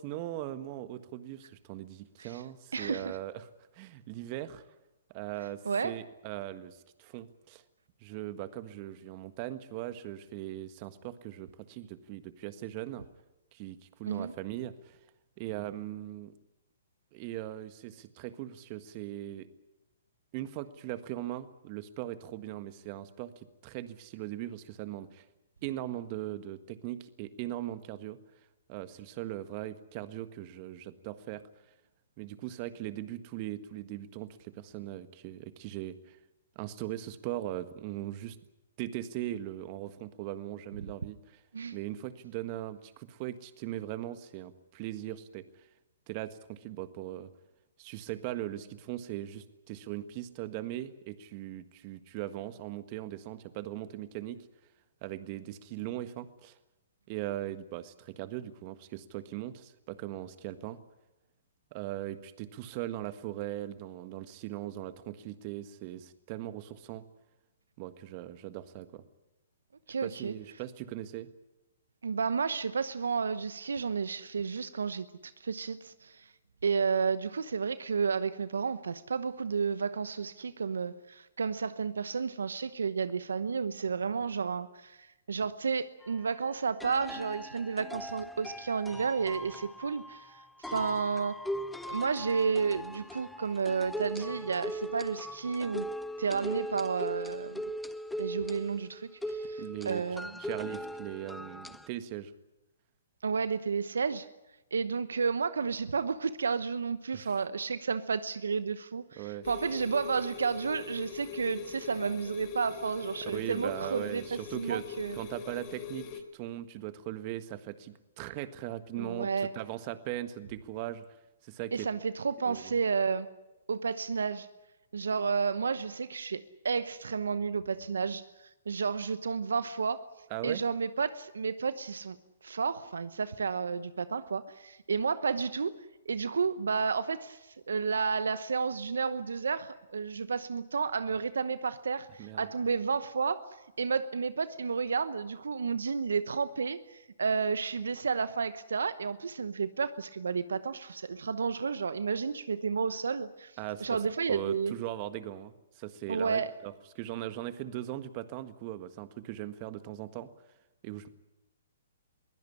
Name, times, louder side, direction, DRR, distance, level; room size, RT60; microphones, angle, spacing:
voice 1, 0.0-3.5 3.7-4.7 5.1-7.6 8.0-13.0 13.5-15.0 15.4-16.3 17.1-19.5 20.3-23.3 23.6-25.2 25.6-28.2 28.7-31.4 32.2-36.2 36.5-38.4 38.8-41.4 41.7-45.7 46.1-47.3 47.8-54.5 55.0-56.5 57.1-60.8 61.7-67.0 67.8-69.0 70.0-71.3 99.6-100.0 100.4-102.3 107.1-107.4 109.2-109.5 113.2-114.8 115.1-121.0 121.4-121.9 122.4-122.8 130.3-130.6 142.2-142.5 153.6-154.0 154.3-160.3 160.8-161.1, right 13 dB, 40° right, 12 dB, 1.6 m, -39 dB
voice 2, 2.7-3.2 5.7-5.9 14.0-14.3 41.5-41.8 69.9-70.3 72.0-76.3 76.6-85.0 85.3-91.4 91.9-95.9 96.2-97.6 98.2-100.3 103.2-104.3 104.7-115.2 118.9-119.5 121.7-123.3 123.7-124.5 124.9-128.2 128.7-130.0 130.4-132.2 132.4-135.7 136.1-143.4 143.8-154.7 156.1-156.5, right 5 dB, 75° right, 14 dB, 0.9 m, -31 dB
sound 1, 86.0-86.1 86.8-101.9, equal, 5° left, 0.7 m, -40 dB
sound 2, 109.4-116.2, left 6 dB, 35° left, 3.2 m, -42 dB
22.5 x 16.5 x 9.9 m, 1.0 s
hypercardioid pair, 130°, 0 cm